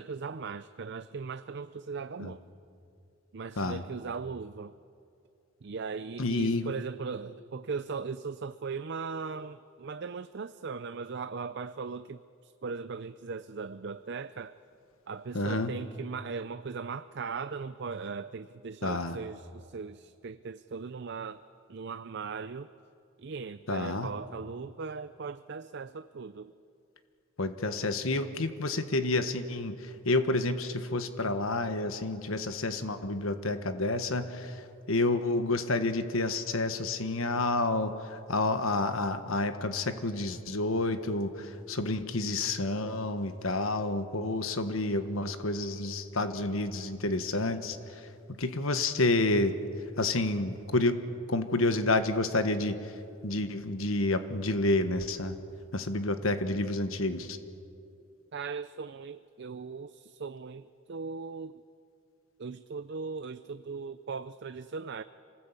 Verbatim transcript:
Usar máscara. Acho que máscara não precisava, não. Mas tá. Tinha que usar luva. E aí, e... Isso, por exemplo, porque eu só, isso só foi uma, uma demonstração, né? Mas o, o rapaz falou que, por exemplo, se alguém quisesse usar a biblioteca, a pessoa uhum. tem que, é uma coisa marcada, não pode, é, tem que deixar tá. os, seus, os seus pertences todos numa, num armário e entra, tá. Aí coloca a lupa e pode ter acesso a tudo. Pode ter acesso. E o que você teria, assim, eu, por exemplo, se fosse para lá, assim, tivesse acesso a uma biblioteca dessa, eu gostaria de ter acesso, assim, ao, ao, à, à época do século dezoito, sobre Inquisição e tal, ou sobre algumas coisas dos Estados Unidos interessantes. O que que você, assim, curio, como curiosidade, gostaria de, de, de, de ler nessa... nessa biblioteca de livros antigos? Cara, eu sou muito, eu sou muito, eu estudo, eu estudo povos tradicionais.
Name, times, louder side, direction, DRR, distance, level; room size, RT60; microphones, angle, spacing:
voice 1, 0.0-2.4 3.3-4.8 5.6-14.5 15.1-21.4 21.7-22.7 23.2-26.5 58.3-61.6 62.4-65.0, right 5 dB, 55° right, 12 dB, 0.5 m, -38 dB
voice 2, 6.2-6.7 15.3-15.7 18.8-19.2 23.7-24.1 27.4-34.6 34.9-48.0 48.4-49.5 50.0-51.0 51.3-52.9 53.2-55.4 55.7-57.4, left 2 dB, 75° left, 9 dB, 1.4 m, -29 dB
27.0 x 19.5 x 8.3 m, 2.5 s
head